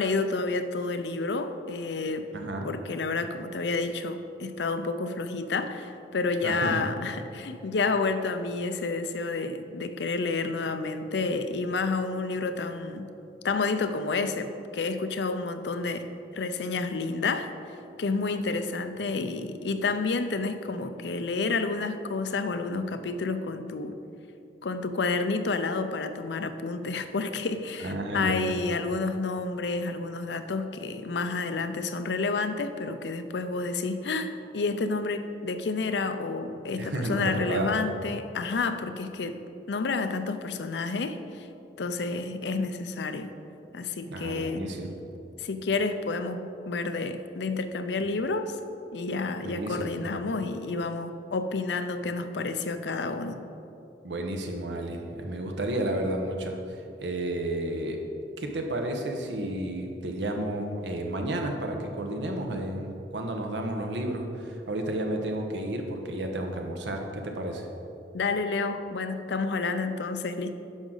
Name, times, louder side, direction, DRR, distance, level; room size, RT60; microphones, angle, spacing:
voice 1, 0.0-2.3 2.6-13.1 13.4-16.1 16.3-17.5 18.0-23.9 24.6-39.4 39.7-41.5 41.8-43.3 43.7-44.6 45.4-48.6 48.9-53.4 68.1-70.5, left 3 dB, 75° left, 9 dB, 0.5 m, -30 dB
voice 2, 2.3-2.7 6.4-6.8 27.8-28.6 36.8-37.9 44.1-45.0 49.4-50.1 54.0-58.0 58.4-67.7, right 1 dB, 85° right, 3 dB, 1.0 m, -32 dB
10.0 x 6.2 x 3.9 m, 2.7 s
head